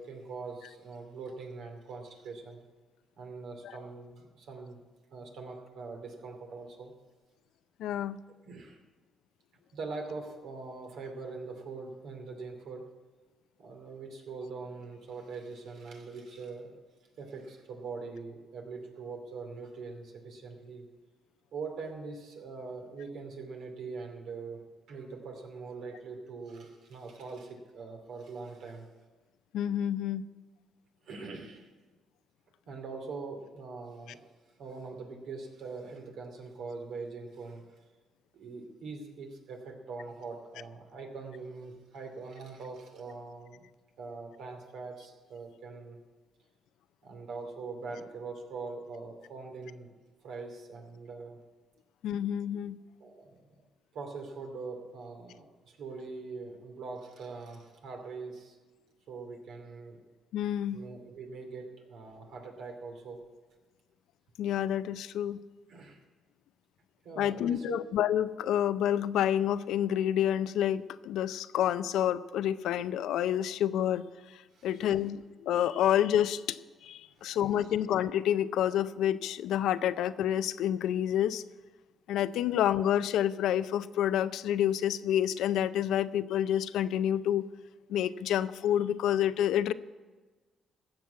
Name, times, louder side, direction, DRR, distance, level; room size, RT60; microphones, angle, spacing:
voice 1, 0.0-2.7 3.2-4.8 5.1-6.9 8.4-8.8 9.7-12.8 13.6-16.7 17.2-20.9 21.5-24.6 24.9-28.9 31.0-31.7 32.7-34.2 34.6-37.6 38.3-43.6 44.0-46.0 47.0-49.9 50.2-51.4 53.0-53.5 53.9-58.6 59.1-60.0 60.7-63.2 65.7-66.0 67.0-67.8 74.5-75.0 77.1-77.7, right 4 dB, 75° right, 3 dB, 2.6 m, -43 dB
voice 2, 7.8-8.2 29.5-30.2 52.0-52.8 60.3-60.8 64.4-65.4 67.2-74.0 74.6-81.4 82.1-87.4 87.9-89.7, left 10 dB, 85° left, 14 dB, 0.5 m, -28 dB
15.5 x 6.2 x 8.3 m, 1.3 s
cardioid pair, 90°, 0 cm